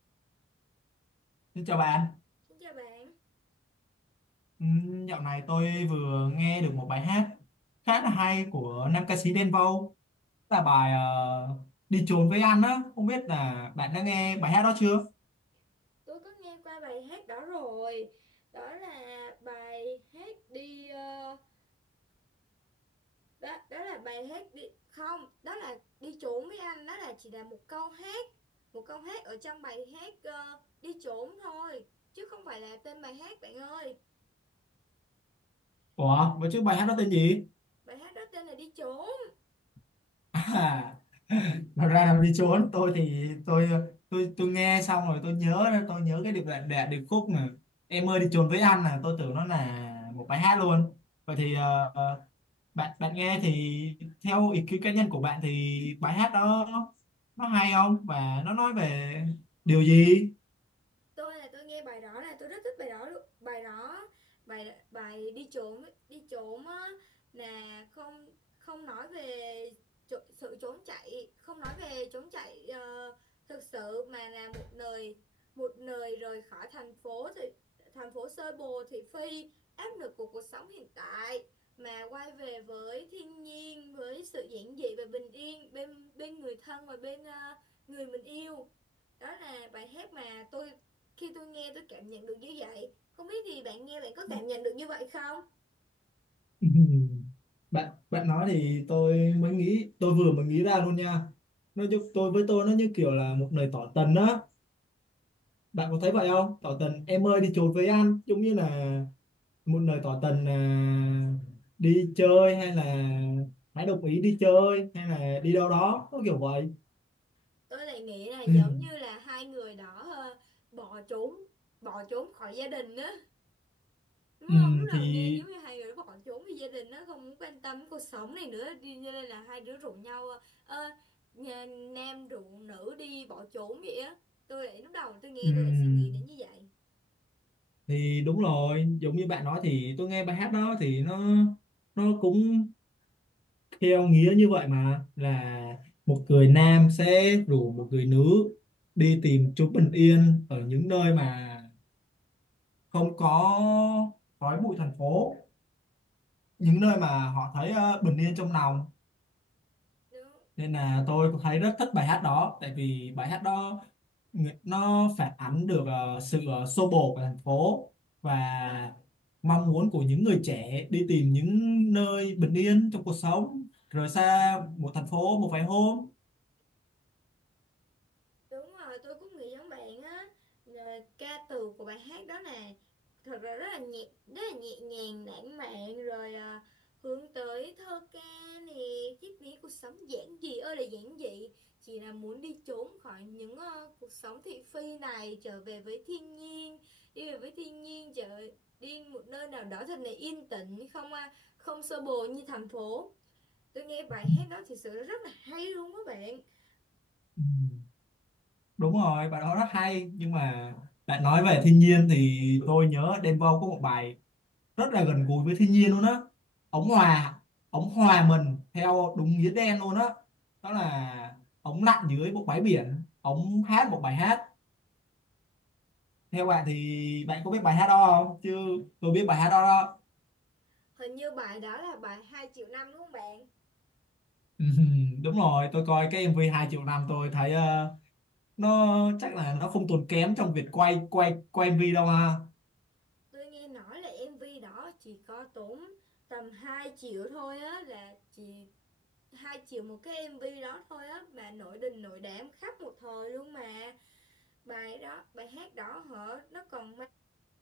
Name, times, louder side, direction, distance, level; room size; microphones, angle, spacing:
voice 1, 1.6-2.1 4.6-7.4 7.9-9.9 10.5-11.6 11.9-15.1 36.0-37.5 40.3-41.0 41.3-47.6 47.9-50.9 51.3-52.2 52.8-56.9 57.4-59.4 59.7-60.3 96.6-97.3 97.7-101.3 101.8-104.4 105.7-109.1 109.7-113.5 113.8-116.8 118.5-118.7 124.5-125.4 135.4-136.2 137.9-141.6 142.0-142.7 143.8-145.8 146.1-148.5 149.0-151.7 152.9-154.1 154.4-155.4 156.6-158.9 160.6-163.8 164.3-167.9 168.2-169.0 169.4-173.7 173.9-176.1 204.3-204.4 207.4-207.8 208.8-210.8 211.1-214.1 214.8-216.3 216.7-217.4 217.7-220.2 220.6-221.3 221.6-224.5 226.3-229.9 234.6-238.0 238.6-242.5, left 2 dB, 30° left, 0.5 m, -25 dB
voice 2, 2.5-3.1 16.1-21.4 23.4-28.3 28.7-31.9 32.1-34.0 37.9-39.3 61.2-68.3 68.6-69.8 70.1-75.3 75.6-77.5 77.8-81.5 81.8-88.7 89.2-90.8 91.2-95.5 117.7-121.5 121.8-123.3 124.4-134.2 134.5-136.7 160.1-160.4 178.5-182.8 183.2-203.1 203.7-206.8 231.0-233.5 243.3-246.0 246.3-248.7 249.3-257.1, right 2 dB, 25° right, 1.5 m, -43 dB
sound 1, 71.6-72.6 74.5-75.4, right 1 dB, 60° right, 1.3 m, -51 dB
4.9 x 2.2 x 2.4 m
head